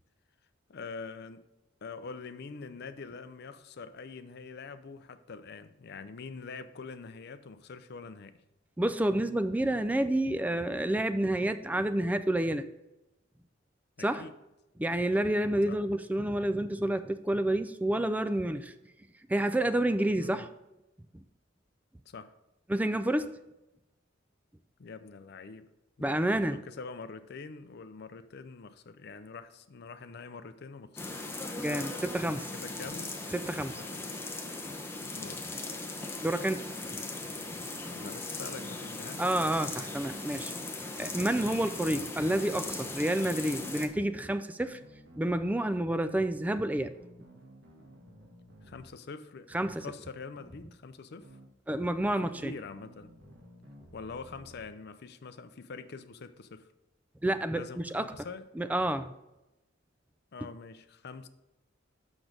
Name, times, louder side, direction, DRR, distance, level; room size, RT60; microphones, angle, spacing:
voice 1, 0.7-1.4 1.8-8.4 14.0-14.3 15.7-15.8 20.2-20.5 22.1-22.3 24.8-25.7 26.0-31.1 32.2-33.1 33.8-34.0 35.1-35.6 37.8-39.3 48.6-49.5 49.8-51.3 52.0-53.1 53.9-56.7 57.5-58.4 60.3-61.3, left 4 dB, 55° left, 11 dB, 0.5 m, -45 dB
voice 2, 8.8-12.6 14.0-14.3 14.8-18.7 19.3-20.5 22.7-23.3 26.0-26.6 31.6-32.4 33.3-33.7 36.2-36.7 39.2-40.5 41.0-44.8 45.2-47.0 49.5-49.9 51.7-52.5 57.2-58.1 58.6-59.1, right 1 dB, 10° right, 10 dB, 0.3 m, -29 dB
sound 1, 31.0-43.9, left 2 dB, 15° left, 0.8 m, -39 dB
sound 2, 42.6-42.9 43.5-45.5 46.1-46.3 46.9-48.9 49.5-49.8 50.4-50.6 51.2-51.5 51.9-54.7, equal, 60° right, 1.4 m, -54 dB
6.1 x 6.1 x 5.1 m, 0.93 s
head